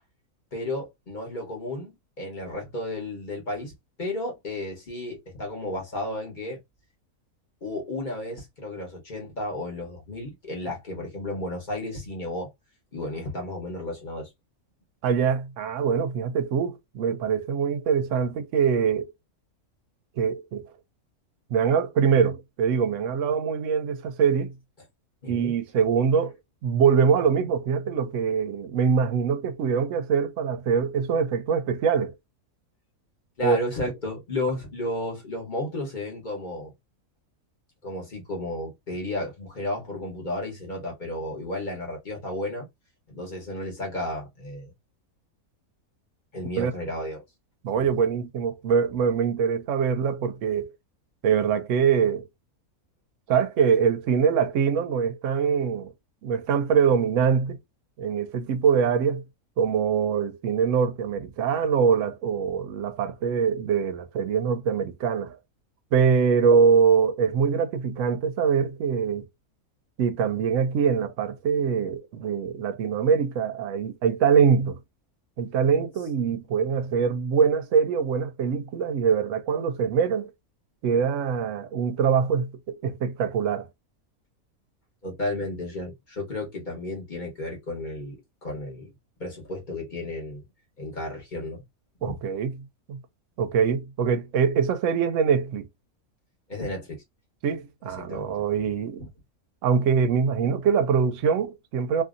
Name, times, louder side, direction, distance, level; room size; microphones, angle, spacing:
voice 1, 0.5-3.7 4.0-6.6 7.6-12.5 12.9-14.3 25.2-25.6 33.4-36.7 37.8-42.7 43.1-44.7 46.3-47.2 85.0-88.9 89.2-90.4 90.8-91.6 92.0-92.2 96.5-97.0 97.9-98.3, left 1 dB, 35° left, 1.1 m, -33 dB
voice 2, 15.0-19.1 20.2-20.7 21.5-24.6 25.3-26.4 26.6-32.1 33.4-33.6 46.6-46.7 47.6-50.7 51.2-52.3 53.3-55.9 56.2-57.6 58.0-59.2 59.6-65.4 65.9-69.2 70.0-74.8 75.4-80.3 80.8-82.5 82.8-83.7 92.0-92.5 92.9-93.0 93.4-95.7 97.4-99.1 99.6-102.0, right 6 dB, 70° right, 0.9 m, -23 dB
2.6 x 2.6 x 2.5 m
omnidirectional pair, 1.5 m